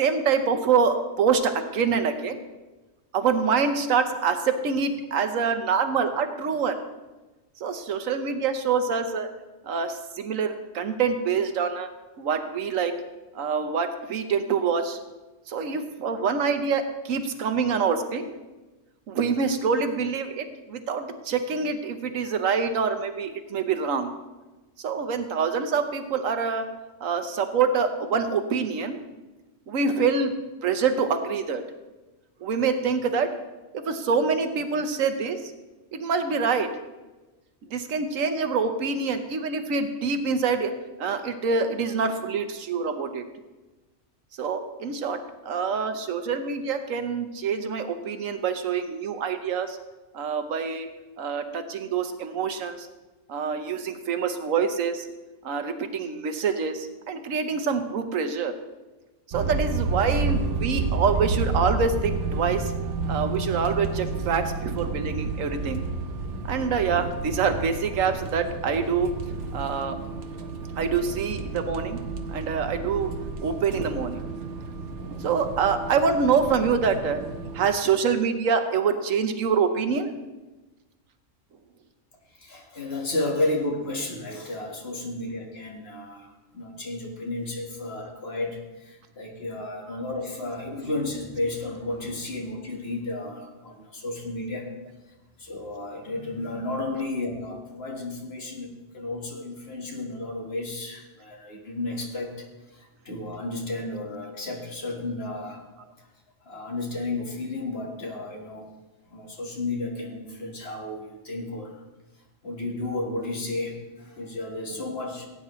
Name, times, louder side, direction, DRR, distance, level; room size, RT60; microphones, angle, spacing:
voice 1, 0.0-2.4 3.1-6.8 7.6-9.3 9.7-11.9 12.2-12.9 13.4-15.0 15.5-18.3 19.1-24.1 24.8-26.6 27.0-29.0 29.7-30.3 30.6-31.6 32.4-33.3 33.7-35.4 35.9-36.7 37.7-40.7 41.0-43.2 44.4-45.2 45.5-49.8 50.1-50.9 51.2-52.9 53.3-55.1 55.4-58.5 59.3-62.7 63.1-65.8 66.5-69.1 69.5-70.0 70.8-72.0 72.3-73.1 73.4-74.2 75.2-77.2 77.5-80.1, right 5 dB, 85° right, 8 dB, 1.3 m, -25 dB
sound 1, 59.3-77.7, right 4 dB, 65° right, 1.2 m, -31 dB
voice 2, 82.4-86.3 86.5-94.7 95.4-102.3 102.7-105.6 106.5-108.7 109.1-111.8 112.4-115.3, left 2 dB, 50° left, 0 dB, 1.8 m, -32 dB
17.0 x 9.1 x 3.1 m, 1.2 s
omnidirectional pair, 1.3 m